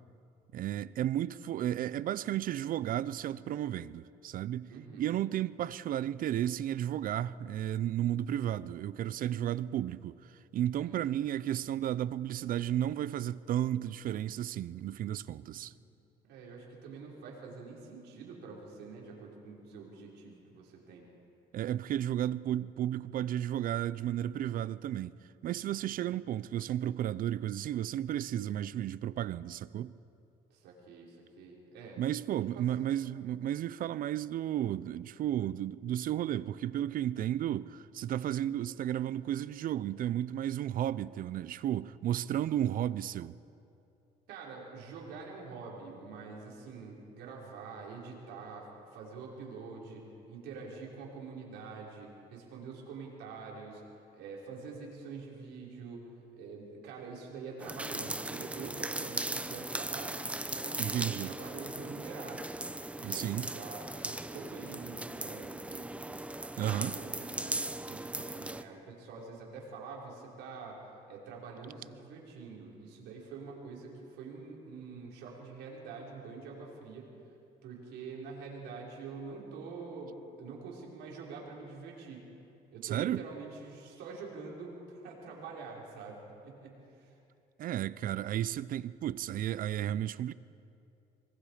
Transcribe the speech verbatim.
É, é muito, fo- é, é basicamente advogado se autopromovendo, sabe? E eu Uhum. não tenho particular interesse em advogar, é, no mundo privado. Eu quero ser advogado público. Então, para mim, a questão da, da publicidade não vai fazer tanta diferença assim, no fim das contas. É, eu acho que também não vai fazer nem sentido para você, né? De acordo com o seu objetivo que você tem. É, é porque advogado pu- público pode advogar de maneira privada também. Mas se você chega num ponto que você é um procurador e coisa assim, você não precisa mais de, de propaganda, sacou? Saquei, saquei. É, Mas, pô, faz ma- mas, sentido. mas me fala mais do, do- tipo, do, do seu rolê, porque pelo que eu entendo, você tá fazendo, você tá gravando coisa de jogo, então é muito mais um hobby teu, né? Tipo, mostrando um hobby seu. Cara, jogar é um hobby, mas assim, gravar, editar, fazer o upload, interagir com a comunidade, responder os comentários, é, fazer as edições de vídeo, é, cara, isso daí é trabalho. Eu, eu pessoalmente quero trabalhar. Eu quero Entendi. ganhar coisas em reais. Eu quero Sim. ganhar boletos de crédito. Aham. É, o pessoal às vezes até fala, ah, você está trabalhando, se divertindo. Isso daí foi uma coisa que foi um, um choque de realidade, um banho de água fria, porque na realidade eu não tô, eu não consigo mais jogar para me divertir. Eu tô Sério? literalmente só jogando para trabalhar, sabe? É, cara, aí você tem. Putz, aí, é- aí é realmente complicado.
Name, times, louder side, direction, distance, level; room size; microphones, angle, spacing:
voice 1, 0.5-4.7 5.0-15.7 21.5-25.2 25.4-29.9 32.0-43.4 60.8-61.3 63.0-63.5 66.6-67.0 82.9-83.2 87.6-90.3, right 11 dB, 55° right, 0.5 m, -33 dB
voice 2, 4.7-5.1 10.8-11.2 15.4-15.6 16.2-21.0 30.5-32.0 32.5-32.6 44.3-53.8 54.1-56.0 56.3-62.5 62.9-66.2 66.7-77.1 77.6-82.3 82.7-87.1, right 4 dB, 85° right, 5.4 m, -46 dB
sound 1, 57.6-68.6, right 1 dB, 5° right, 0.7 m, -38 dB
25.0 x 24.5 x 5.1 m
cardioid pair, 110°, 17 cm